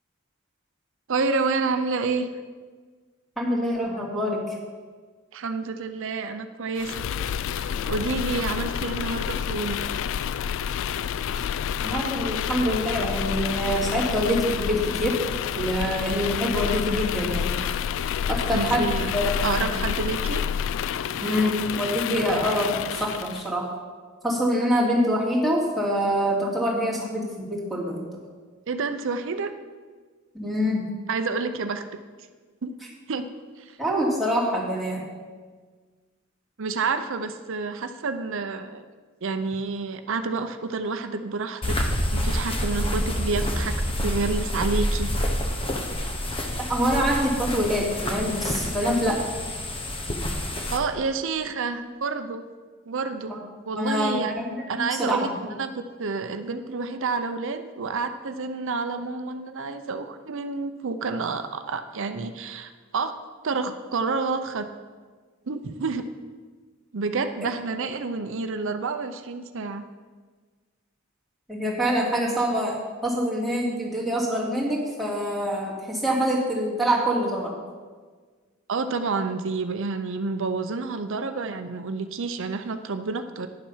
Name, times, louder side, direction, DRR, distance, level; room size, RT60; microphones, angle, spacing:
voice 1, 1.1-2.3 5.3-7.0 7.5-9.8 18.5-20.5 28.7-29.5 31.1-31.8 32.6-32.7 33.1-33.3 33.6-33.8 36.6-38.8 39.2-41.8 42.1-45.1 50.7-52.5 52.9-53.4 53.7-54.3 54.7-55.3 55.6-63.1 63.4-64.7 65.5-66.1 66.9-69.9 78.7-83.5, right 4 dB, 65° right, 8 dB, 0.6 m, -29 dB
voice 2, 3.4-4.6 11.8-15.1 15.6-17.5 18.3-19.3 19.6-19.8 21.2-23.7 24.2-28.0 30.3-30.9 33.8-35.0 46.7-49.2 53.3-53.4 53.7-55.3 71.5-77.5, equal, ahead, -6 dB, 2.5 m, -25 dB
fire storm, 6.8-23.5, left 8 dB, 65° left, 0.3 m, -29 dB
sound 1, 41.6-50.8, equal, 25° left, 1.1 m, -27 dB
10.5 x 7.3 x 5.6 m, 1.5 s
head